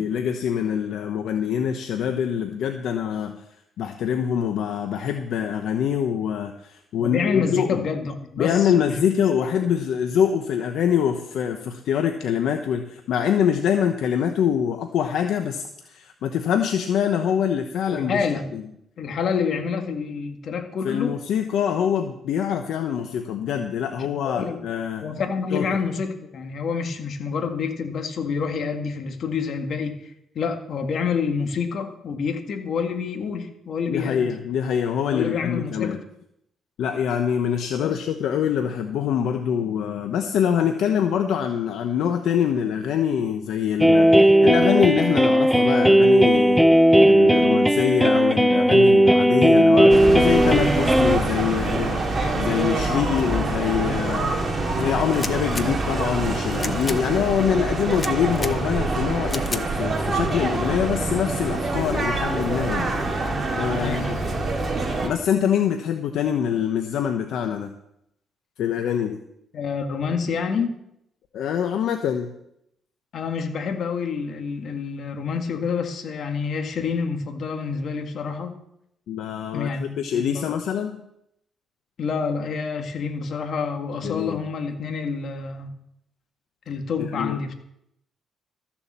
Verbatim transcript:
ليجاسي من المغنيين الشباب اللي بجد انا بحترمهم وبحب اغانيه و... بيعمل مزيكا وذوقه بجد بيعمل بس مزيكا، واحب ذوقه في الاغاني وفي في اختيار الكلمات وال... مع ان مش دايما كلماته اقوى حاجه، بس ما تفهمش اشمعنى هو اللي فعلا الحالة بيشد الحالة اللي بيعملها في التراك في كله. الموسيقى. هو بيعرف يعمل موسيقى بجد، لا هو أيوة، هو آه فعلا اللي بيعمل شاطر. موسيقى، يعني هو مش مش مجرد بيكتب بس وبيروح يأدي في الاستوديو زي الباقي، لا هو بيعمل الموسيقى وبيكتب، هو اللي بيقول، هو اللي دي حقيقة بيأدي، دي حقيقة وهو هو اللي اللي بيعمل بيغني كمان. موسيقى. لا يعني من الشباب الشاطر قوي اللي بحبهم برضو. آه، بس لو هنتكلم برضو عن عن نوع تاني من الأغاني، زي ال- الأغاني اللي احنا نعرفها بقى، أغاني الرومانسية أو الأغاني العادية اللي هو زي تامر حسني، زي زي شيرين، زي زي عمرو دياب الجديد طبعا مش القديم. يعني هو من القديم والجديد هو غنى في نوع في في- في شكل الأغنية، بس نفس الأفكار اللي بيتعامل بيها. آه، بس انت مين بتحبه تاني من ال- من الزمن بتاعنا ده في الأغاني دي؟ آه، الرومانسي يعني. آه، عامة. انا مش بحب قوي ال- ال- الرومانسي وكده، بس يعني هي شيرين المفضلة بالنسبة لي بصراحة. ما ما يعني تحبش إليسا مثلا؟ لا لا، هي شيرين بصراحة وأصالة جميل. هما الاتنين ال- دي التوب عندي. حقيقة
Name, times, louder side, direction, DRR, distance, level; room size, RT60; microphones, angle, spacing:
voice 1, 0.0-3.4 3.8-7.8 8.4-18.3 18.5-18.6 20.8-25.1 25.5-25.7 33.9-36.0 36.8-46.7 47.0-52.0 52.4-54.3 54.8-62.9 63.5-64.2 65.0-67.8 68.6-69.2 71.3-72.3 79.1-81.0 84.0-84.4 87.1-87.4, left 8 dB, 75° left, 5 dB, 1.0 m, -24 dB
voice 2, 7.0-9.0 17.9-18.5 19.0-21.2 24.0-24.7 25.0-30.1 30.4-34.3 35.1-36.0 37.8-38.0 52.9-53.5 54.7-55.3 63.7-64.1 69.5-70.7 73.1-78.6 79.5-80.6 82.0-85.7 86.7-87.5, left 5 dB, 60° left, 5 dB, 1.9 m, -28 dB
sound 1, 43.8-51.2, right 1 dB, 5° right, 0.5 m, -16 dB
sound 2, 49.9-65.1, right 2 dB, 30° right, 3.1 m, -25 dB
sound 3, 55.1-55.7 56.5-57.0 57.9-58.5 59.3-59.6, left 3 dB, 25° left, 1.0 m, -32 dB
14.0 x 7.2 x 7.3 m, 0.77 s
cardioid pair, 90°, 0 cm